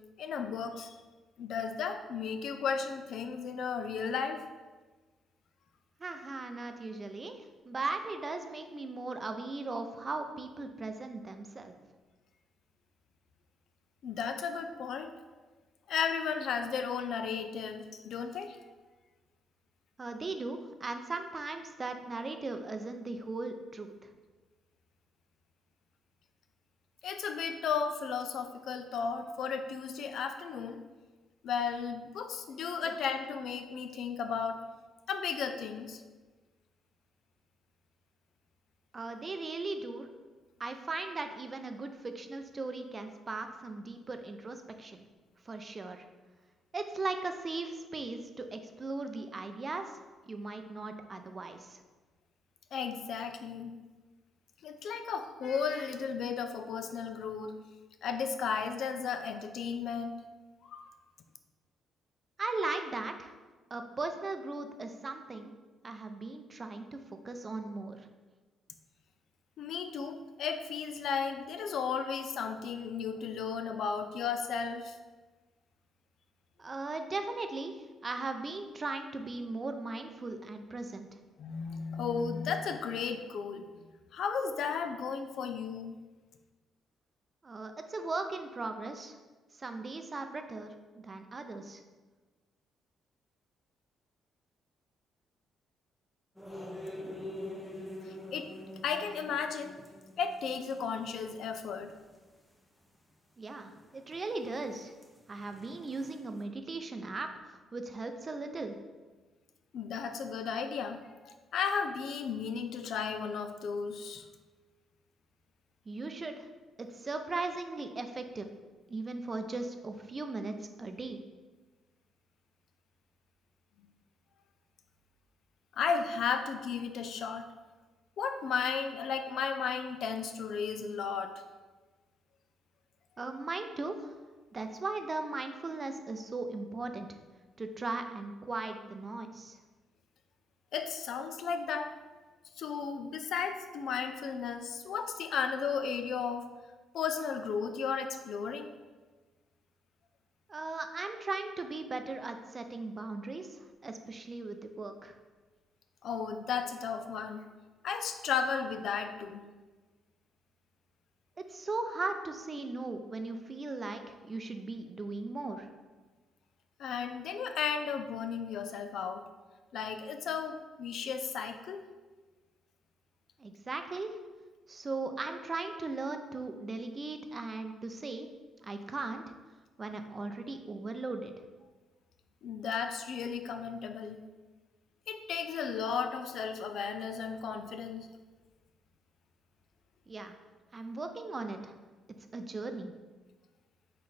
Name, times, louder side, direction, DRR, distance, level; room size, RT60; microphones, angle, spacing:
voice 1, 0.2-0.9 1.4-4.4 14.0-15.1 15.9-18.6 27.0-30.8 31.4-34.6 35.1-36.0 52.7-53.7 54.6-57.6 58.0-60.2 60.7-60.9 69.6-75.0 81.4-83.9 84.1-86.0 98.1-98.5 98.8-99.8 100.2-101.9 109.7-114.3 125.7-127.5 128.2-131.4 140.7-141.9 142.6-146.5 146.9-148.7 156.0-157.4 157.8-159.5 166.8-169.2 169.7-171.8 182.4-184.2 185.1-188.1, left 6 dB, 70° left, 8 dB, 0.4 m, -34 dB
voice 2, 6.0-11.7 20.0-23.9 32.8-32.9 38.9-40.1 40.6-45.1 45.5-46.0 46.7-49.9 50.3-51.8 62.4-63.3 63.7-65.5 65.8-68.1 76.6-81.1 87.4-89.2 89.6-90.7 91.0-91.8 103.4-104.9 105.3-108.8 115.9-116.5 116.8-118.5 118.9-121.2 133.2-134.1 134.5-137.1 137.6-139.6 150.5-155.2 161.4-165.7 173.4-174.1 174.7-178.3 178.6-179.2 179.8-181.3 190.1-190.3 190.7-191.7 192.3-192.9, right 3 dB, 35° right, 7 dB, 0.5 m, -38 dB
sound 1, 96.4-101.2 101.5-101.6 101.8-101.9 103.8-104.2 104.4-106.4, left 1 dB, 5° left, 0.7 m, -45 dB
4.0 x 3.2 x 4.1 m, 1.3 s
cardioid pair, 90°, 0 cm